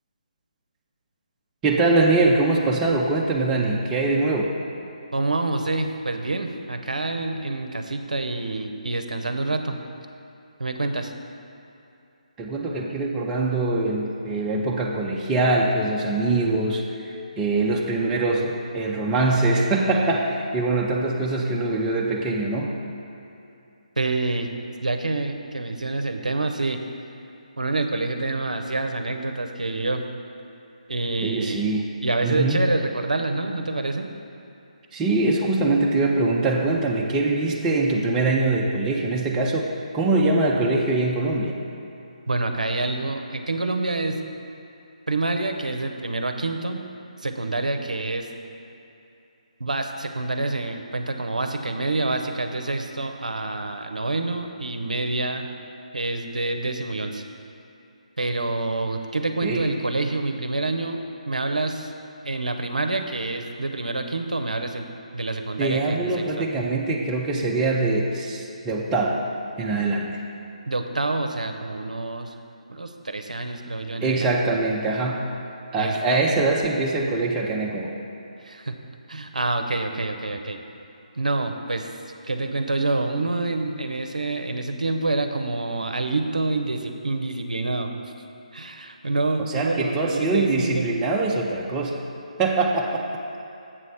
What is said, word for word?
¿Qué tal, Daniel? ¿Cómo has pasado? Cuéntame, Dani, ¿qué hay de nuevo? ¿Cómo vamos, eh? Pues bien, acá en, en casita y, y descansando un rato. ¿Qué me cuentas? Te cuento que aquí recordando el- eh, la época colegial, pues los amigos, eh, los primeros eh, romances y bueno, tantas cosas que uno vivió de pequeño, ¿no? Sí, ya que, que mencionas el tema, sí, uno en el colegio tiene demasiadas anécdotas que vivió Oye, y, sí. y a veces es chévere Ujú. recordarlas, ¿no? ¿No te parece? Sí, eso justamente te iba a preguntar. Cuéntame, ¿qué viviste en tu primer año de colegio? En este caso, ¿cómo lo llaman al colegio allá en Colombia? Bueno, acá hay algo, eh, que en Colombia es primaria, que es de primero a quinto, secundaria, que es, bas- secundaria se cuenta como básica y media, básica es de sexto a noveno y media es de décimo y once. Pero, ¿qué te cuento del Ok. colegio? Mi primer año, ¿me hablas en la primaria, que es de primero a quinto, o me hablas en- de la secundaria, Te que es de hablo sexto? prácticamente, creo que sería de, de octavo en adelante. De octavo, o sea, como unos, unos trece años, creo yo, en esa. Exactamente, ajá. A, a Listo. esa edad se empieza el colegio acá en Ecuador. Ah, ok, ok, ok, ok. No, pues, ¿qué te cuento yo? Uno en, en ese, en ese tiempo era como alguito indisci- indisciplinado. O Uno, sea que tú uno, has uno sido se... indisciplinado es otra cosa.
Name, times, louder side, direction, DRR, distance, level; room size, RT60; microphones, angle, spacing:
voice 1, 1.6-4.5 12.4-22.7 31.2-31.9 32.2-32.6 34.9-41.5 59.4-59.7 65.6-69.2 69.6-70.2 74.0-75.2 75.7-77.9 89.5-92.0 92.4-93.1, right 2 dB, 15° right, -2 dB, 0.5 m, -23 dB
voice 2, 5.1-9.8 10.6-11.1 24.0-24.5 24.8-26.8 27.6-30.0 30.9-31.7 32.0-34.1 42.3-44.2 45.1-46.8 47.2-48.3 49.6-55.5 55.9-57.2 58.2-61.0 61.3-61.9 62.2-64.9 65.1-66.5 70.7-72.4 72.7-74.3 75.8-76.2 78.4-78.8 79.1-80.6 81.2-81.9 82.2-87.9 88.5-90.9, right 2 dB, 85° right, 6 dB, 0.6 m, -27 dB
7.5 x 4.1 x 6.5 m, 2.8 s
figure-of-eight pair, 150°, 4 cm